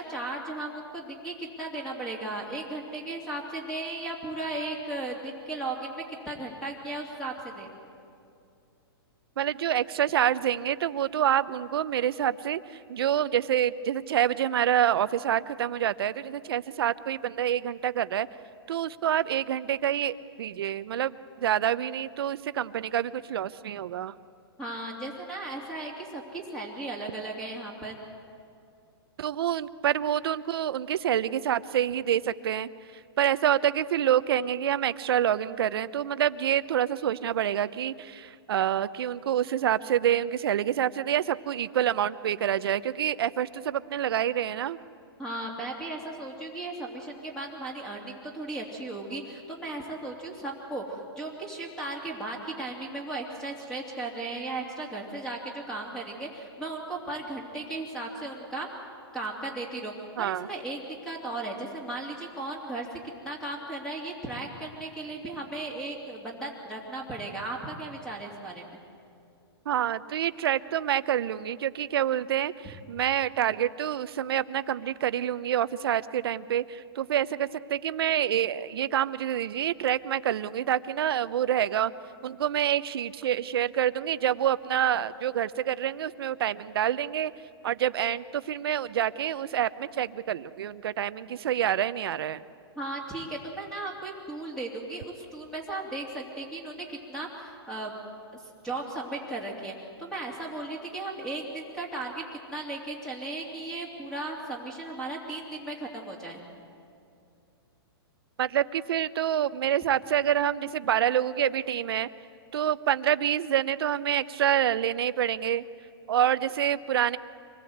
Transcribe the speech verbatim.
Charge हम उसको दिन के कितना देना पड़ेगा, एक घंटे के हिसाब से दें या पूरा एक दिन के लॉगिन में कितना घंटा किया उस हिसाब से दें? मतलब जो एक्स्ट्रा चार्ज देंगे तो वो तो आप उनको मेरे हिसाब से जो जैसे जैसे छः बजे हमारा ऑफिस आवर खत्म हो जाता है, तो जैसे छः से सात कोई बंदा एक घंटा कर रहा है तो उसको आप एक घंटे का ही दीजिए, मतलब ज़्यादा भी नहीं, तो इससे कंपनी का भी कुछ लॉस नहीं होगा। हाँ, जैसे ना ऐसा है कि सबकी सैलरी अलग अलग है यहाँ पर, तो वो पर वो तो उनको उनके सैलरी के हिसाब से ही दे सकते हैं, पर ऐसा होता है कि फिर लोग कहेंगे कि हम एक्स्ट्रा लॉगिन कर रहे हैं, तो मतलब ये थोड़ा सा सोचना पड़ेगा कि आ, कि उनको उस हिसाब से दे, उनकी सैलरी के हिसाब से दे, या सबको इक्वल अमाउंट पे करा जाए, क्योंकि एफर्ट्स तो सब अपने लगा ही रहे हैं ना। हाँ, मैं भी ऐसा सोचूं कि सबमिशन के बाद हमारी अर्निंग तो थोड़ी अच्छी होगी, तो मैं ऐसा सोचूं सबको जो उनके शिफ्ट आवर के बाद की टाइमिंग में वो एक्स्ट्रा स्ट्रेच कर रहे हैं या एक्स्ट्रा घर से जाके जो काम करेंगे, मैं उनको पर घंटे के हिसाब से उनका काम का देती रहूँ। हाँ। इसमें एक दिक्कत और है, जैसे मान लीजिए कौन घर से कितना काम कर रहा है, ये ट्रैक करने के लिए भी हमें एक बंदा रखना पड़ेगा। आपका क्या विचार है इस बारे में? हाँ, तो ये ट्रैक तो मैं कर लूँगी, क्योंकि क्या बोलते हैं, मैं टारगेट तो उस समय अपना कंप्लीट कर ही लूँगी ऑफिस आवर्स के टाइम पे, तो फिर ऐसा कर सकते हैं कि मैं ये काम मुझे दे दीजिए, ये ट्रैक मैं कर लूँगी, ताकि ना वो रहेगा, उनको मैं एक शीट शेयर कर दूँगी, जब वो अपना जो घर से कर रहे हैं उसमें वो टाइमिंग डाल देंगे, और जब एंड तो फिर मैं जाके उस ऐप में चेक भी कर लूँगी उनका टाइमिंग कि सही आ रहा है नहीं आ रहा है। हाँ ठीक है, तो मैं ना आपको एक टूल दे दूँगी, उस टूल में से आप देख सकते हैं कि इन्होंने कितना जॉब सबमिट कर रखी है। तो मैं ऐसा बोल रही थी कि हम एक दिन का टारगेट कितना लेके चले कि ये पूरा सबमिशन हमारा तीन दिन में खत्म हो जाए। मतलब कि फिर तो मेरे हिसाब से अगर हम जैसे बारह लोगों की अभी टीम है तो पंद्रह बीस जने तो हमें एक्स्ट्रा लेने ही पड़ेंगे, और जैसे पुराने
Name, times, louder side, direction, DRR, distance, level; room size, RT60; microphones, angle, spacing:
voice 1, 0.0-7.7 24.6-28.0 45.2-58.7 59.1-62.9 63.2-68.8 92.8-98.0 98.6-106.4, right 2 dB, 5° left, -1 dB, 2.9 m, -36 dB
voice 2, 9.4-12.6 12.9-18.3 18.7-24.1 29.2-32.7 33.2-44.8 60.2-60.5 69.7-81.9 82.2-87.3 87.6-92.4 108.4-112.1 112.5-115.6 116.1-117.2, right 10 dB, 65° right, 15 dB, 0.8 m, -27 dB
25.5 x 20.5 x 8.0 m, 2.5 s
hypercardioid pair, 140°, 13 cm